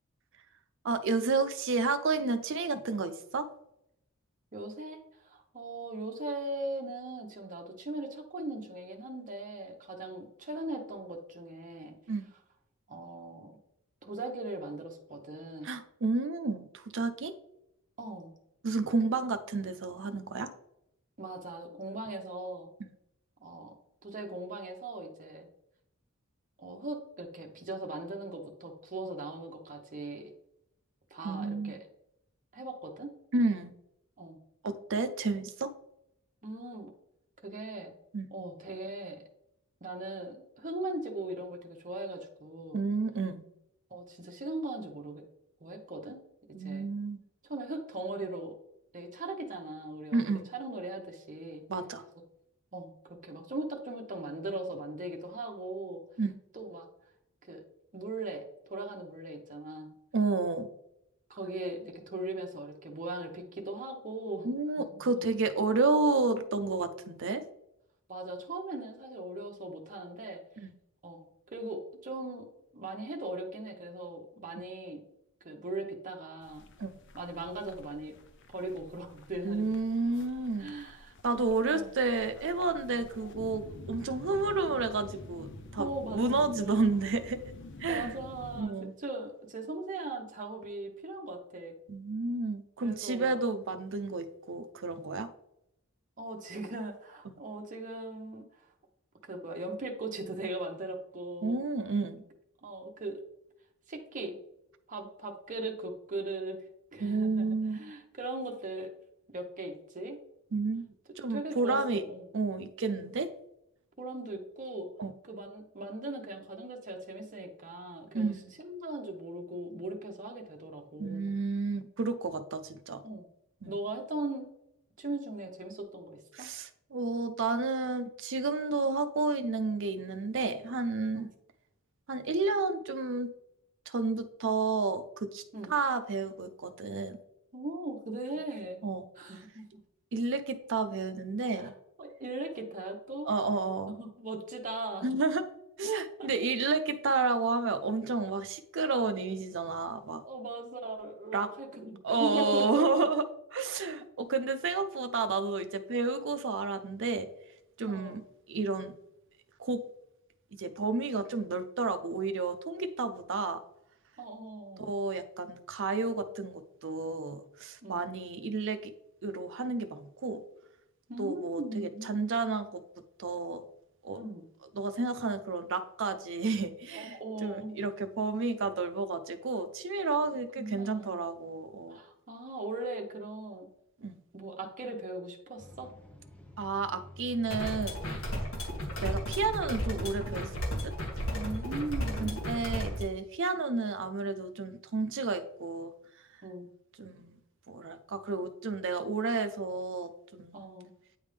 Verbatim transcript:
어, 요새 혹시 하고 있는 취미 같은 거 있어? 요새? 어, 요새는 지금 나도 취미를 찾고 있는 중이긴 한데, 가장 최근에 했던 것 중에, 응. 어, 도자기를 만들었었거든. 오, 도자기? 어, 무슨 공방 같은 데서 하는 거야? 맞아. 공방에서, 어, 도자기 공방에서 이제, 어, 흙 이렇게 빚어서 만드는 것부터 구워서 나오는 것까지 다 음, 이렇게 해봤거든? 응. 어, 어때? 재밌어? 음, 그게, 응. 어, 되게, 나는 흙 만지고 이런 걸 되게 좋아해가지고, 음, 응. 어, 진짜 시간 가는 줄 모르고 했거든? 이제 음, 처음에 흙 덩어리로 되게 찰흙이잖아. 우리 응, 어릴 때 응. 촬영놀이 하듯이. 맞아. 그래서 어, 그렇게 막 쪼물딱쪼물딱 만들어서 만들기도 하고 응. 또 막 그 물레, 돌아가는 물레 있잖아. 어, 거기에 이렇게 돌리면서 이렇게 모양을 빚기도 하고 오, 그거 되게 어려웠던 것 같은데? 맞아. 처음에는 사실 어려워서 못하는데 응. 어, 그리고 좀 많이 해도 어렵긴 해. 그래서 많이 그 물을 빚다가 어. 많이 망가져서 많이 버리고 그러거든. 음, 나도 어렸을 어, 때 해봤는데 그거 엄청 흐물흐물해가지고 다 어, 맞아. 무너지던데. 맞아. 어. 좀, 제 섬세한 작업이 필요한 것 같아. 음, 그럼 그래서 막, 집에도 만든 거 있고 그런 거야? 어, 지금, 어, 지금, 그, 뭐야, 연필꽂이도 내가 만들었고, 음, 음. 어, 그, 식기, 밥, 밥그릇, 국그릇, 음, 그런 것들 몇 개 있지. 음. 되- 좀 되게 보람이 좋았어. 어, 있겠는데? 보람도 있고, 어, 그 만, 만드는 그냥 과정 자체가 재밌으니까, 그냥 시- 음, 시간 가는 줄 모르고 몰입해서 하게 되더라고. 음, 그럴 것 같다, 진짜. 어. 음. 너가 했던 취미 중에 재밌었던 거 있어? 어, 나는 지금도 하고 있는 게 있는데, 한, 응, 한 일 년 좀 전부터 그 응. 기타 배우고 있거든. 오, 그래. 어, 일렉 기타 배우는데, 어, 일렉 기타야 어, 또? 어, 어. 멋지다. 근데 일렉 기타라고 하면 엄청 막 시끄러운 이미지잖아. 막 어, 맞아. 락 락? 할 것 어. 같고. 어, 근데 생각보다 나도 이제 배우고서 알았는데 좀 어, 이런 곡 이제 범위가 좀 넓더라고. 오히려 통기타보다 어, 어. 더 약간 가요 같은 것도 응. 많이 일렉으로 하는 게 많고 또 뭐 되게 음, 잔잔한 것부터 어, 음. 너가 생각하는 그런 락까지 어, 좀 어. 이렇게 범위가 넓어가지고 취미로 하기 꽤 그렇구나. 괜찮더라고. 아, 원래 그런, 어. 응. 뭐, 악기를 배우고 싶었어? 아, 악기는 내가 피아노는 좀 오래 배웠었거든? 음, 근데 이제 피아노는 아무래도 좀 덩치가 있고 음, 좀 뭐랄까 그리고 좀 내가 오래 해서 좀 어.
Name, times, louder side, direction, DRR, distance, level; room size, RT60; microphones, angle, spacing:
voice 1, 0.8-3.5 12.1-12.3 15.6-17.3 18.6-20.5 22.8-22.9 31.2-31.8 33.3-33.7 34.6-35.7 38.1-38.3 42.7-43.4 46.5-47.2 50.1-50.4 51.7-52.0 56.2-56.3 60.1-60.7 64.4-67.4 70.6-70.7 74.6-74.7 76.8-76.9 79.4-80.7 81.2-87.4 87.8-88.1 88.6-88.9 91.9-95.3 97.3-97.4 101.4-102.2 107.0-107.8 110.5-110.8 111.2-112.0 112.3-113.3 115.0-115.1 118.1-118.5 121.0-123.0 123.6-123.8 126.3-131.3 132.1-133.3 133.9-135.4 135.7-137.2 138.8-139.1 140.1-141.7 143.2-144.0 145.0-145.5 145.8-150.2 151.3-151.5 152.0-153.2 153.5-157.3 157.8-158.2 158.5-158.9 159.6-159.8 160.6-163.6 164.8-168.9 169.2-170.4 171.2-172.8 173.2-173.6 174.0-174.2 174.7-182.0 184.0-184.2 186.6-188.0 189.0-190.9 192.2-195.9 197.0-197.4 197.7-200.6, right 3 dB, 65° right, 9 dB, 0.6 m, -31 dB
voice 2, 4.5-12.0 12.9-13.6 14.0-15.7 18.0-18.4 19.1-19.2 21.2-22.7 23.4-23.7 24.0-25.5 26.6-30.3 31.1-31.9 32.5-33.1 34.2-34.4 36.4-36.9 37.4-37.9 38.3-39.2 39.8-42.8 43.9-45.2 45.6-46.2 46.6-46.9 47.5-48.5 48.9-51.6 52.7-56.0 56.5-56.9 57.4-57.6 57.9-59.9 61.3-64.5 64.8-65.2 68.1-70.4 71.0-71.3 71.5-72.5 72.7-75.0 75.4-76.7 77.1-78.1 78.5-79.7 80.6-81.1 81.6-81.9 85.8-86.8 87.9-91.7 92.8-93.4 96.2-98.5 99.2-101.6 102.6-103.2 103.9-104.4 104.9-106.6 106.9-108.9 109.3-110.2 111.3-112.2 114.0-114.9 115.3-118.3 118.6-121.2 123.0-123.3 123.6-124.5 125.0-126.5 131.1-131.3 135.5-135.7 137.5-138.8 139.2-139.8 141.5-141.7 142.0-143.3 143.9-145.2 150.2-153.1 157.9-158.2 164.2-164.9 167.8-168.0 171.1-172.2 174.1-174.5 176.9-177.8 180.6-181.2 181.9-183.7 184.3-185.9 191.3-192.4 196.4-196.7 200.5-200.9, right 2 dB, 40° right, 2 dB, 1.0 m, -39 dB
sound 1, 76.4-88.6, left 2 dB, 60° left, 0.6 m, -49 dB
sound 2, 185.6-193.1, left 1 dB, 5° left, 0.8 m, -49 dB
sound 3, 187.5-193.0, equal, 90° left, 1.7 m, -34 dB
9.1 x 3.5 x 3.3 m, 0.79 s
head